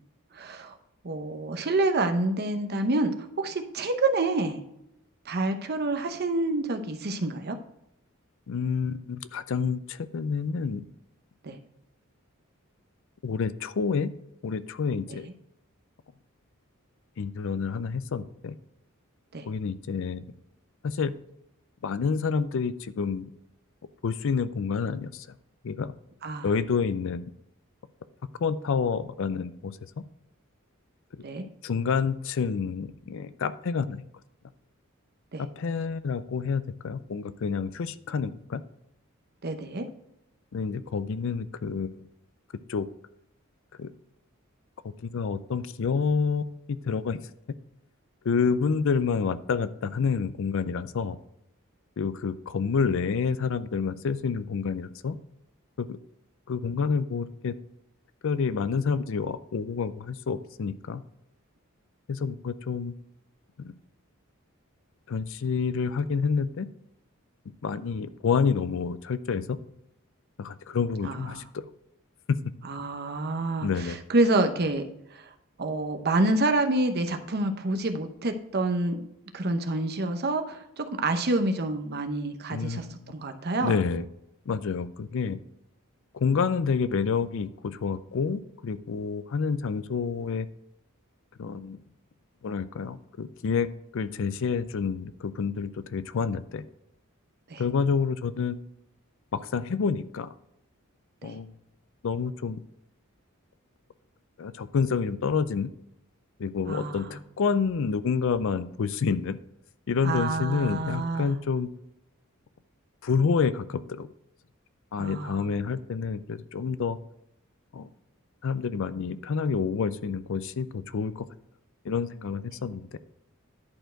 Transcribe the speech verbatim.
어 실례가 안 된다면 혹시 최근에 발표를 하신 적이 있으신가요? 음 가장 최근에는 네. 올해 초에 올해 초에 이제 네. 인턴을 하나 했었는데 네. 거기는 이제 사실 많은 사람들이 지금 어 볼 수 있는 공간은 아니었어요. 여기가 아. 여의도에 있는 어떤 파크원 타워라는 곳에서 그 네. 중간층에 카페가 하나 있거든요. 네. 카페라고 해야 될까요? 뭔가 그냥 휴식하는 공간? 네네. 근데 인제 거기는 그 그쪽 그 거기가 어떤 기업이 들어가 있을 때 그분들만 왔다 갔다 하는 공간이라서 그리고 그 건물 내의 사람들만 쓸 수 있는 공간이라서 그 그 공간을 뭐 이렇게 특별히 많은 사람들이 와 오고 가고 할 수 없으니까 그래서 뭔가 좀 음 전시를 하긴 했는데 많이 보안이 너무 철저해서 약간 그런 부분이 좀 아. 아쉽더라고요. 아. 네네. 그래서 이렇게 어 많은 사람이 내 작품을 보지 못했던 그런 전시여서 쪼끔 아쉬움이 좀 많이 음. 가지셨었던 것 같아요. 네. 맞아요. 그게 공간은 되게 매력이 있고 좋았고 그리고 하는 장소에 그런 뭐랄까요? 그 기획을 제시해 준 그분들도 되게 좋았는데 네. 결과적으로 저는 막상 해 보니까 네. 어 너무 좀 아 접근성이 좀 떨어지는 그리고 어떤 아. 특권 누군가만 볼 수 있는 이런 전시는 약간 아. 좀 불호에 가깝더라고요. 아 예 아. 다음에 할 때는 그래도 좀 더 어 '사람들이 많이 편하게 오고 갈 수 있는 곳이 더 좋을 것 같다.' 이런 생각은 네. 했었는데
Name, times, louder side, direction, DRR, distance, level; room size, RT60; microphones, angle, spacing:
voice 1, 0.3-0.7 1.0-4.6 5.3-7.6 11.4-11.6 19.3-19.4 26.2-26.5 31.2-31.4 35.3-35.4 39.4-39.9 71.0-71.4 72.6-74.8 75.1-75.3 75.6-79.0 79.3-83.8 97.5-97.6 101.2-101.3 106.7-107.1 110.0-111.3 115.0-115.5, right 2 dB, 50° right, 7 dB, 0.8 m, -28 dB
voice 2, 8.5-10.8 13.2-14.1 14.4-15.3 17.2-18.5 19.5-20.3 20.8-21.1 21.8-23.3 24.0-25.3 25.6-25.9 26.4-27.2 28.4-29.8 31.1-31.2 31.6-34.0 35.4-38.6 40.5-42.0 42.7-42.9 43.8-43.9 44.8-47.3 48.2-51.2 52.0-55.2 55.8-56.0 56.5-57.5 58.2-61.0 62.1-62.9 63.6-63.7 65.1-66.7 67.6-69.6 70.4-71.7 72.3-72.4 73.6-74.0 82.5-83.0 83.6-84.0 84.5-85.4 86.1-90.5 91.4-91.8 92.4-96.7 97.6-98.6 99.3-100.3 101.2-101.5 102.0-102.6 104.4-105.7 106.4-109.4 109.9-111.7 113.0-114.1 114.9-117.0 117.7-117.9 118.4-121.3 121.8-123.0, left 5 dB, 60° left, 15 dB, 0.4 m, -28 dB
10.5 x 4.4 x 4.5 m, 0.81 s
head